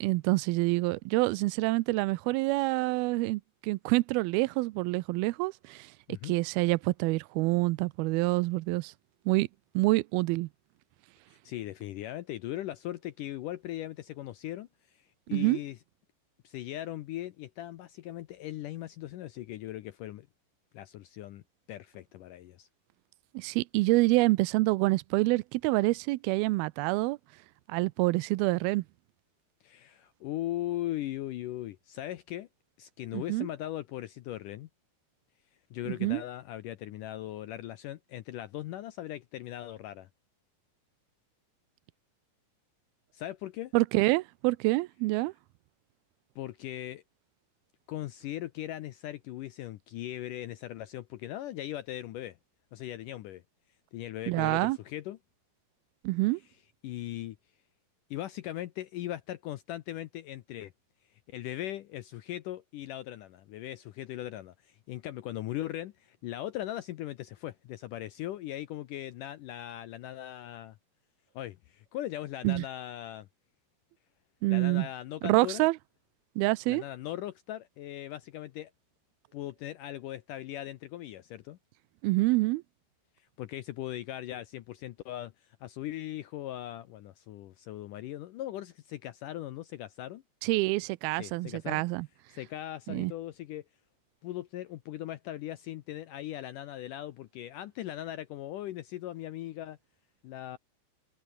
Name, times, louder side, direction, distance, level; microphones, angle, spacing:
voice 1, 0.0-5.9 6.3-8.9 9.3-9.5 9.8-10.5 15.3-15.6 23.3-27.2 27.7-28.8 33.1-33.5 35.9-36.2 43.7-45.3 54.3-54.8 56.0-56.4 72.4-72.6 74.4-74.9 75.2-75.7 76.4-76.8 82.0-82.6 90.4-92.1 92.9-93.1, right 21 dB, 80° right, 2.3 m, -27 dB
voice 2, 11.3-15.8 16.4-20.3 20.7-21.4 21.7-22.7 29.6-32.5 32.8-34.7 35.7-40.1 43.1-43.7 46.4-47.0 47.9-52.4 52.7-53.4 53.9-55.2 56.8-57.4 58.1-60.7 61.1-70.8 71.3-73.3 74.5-75.6 76.7-78.7 79.3-81.6 83.2-90.2 91.2-91.8 92.3-93.6 94.2-99.8 100.2-100.6, left 13 dB, 80° left, 1.9 m, -39 dB
omnidirectional pair, 4.8 m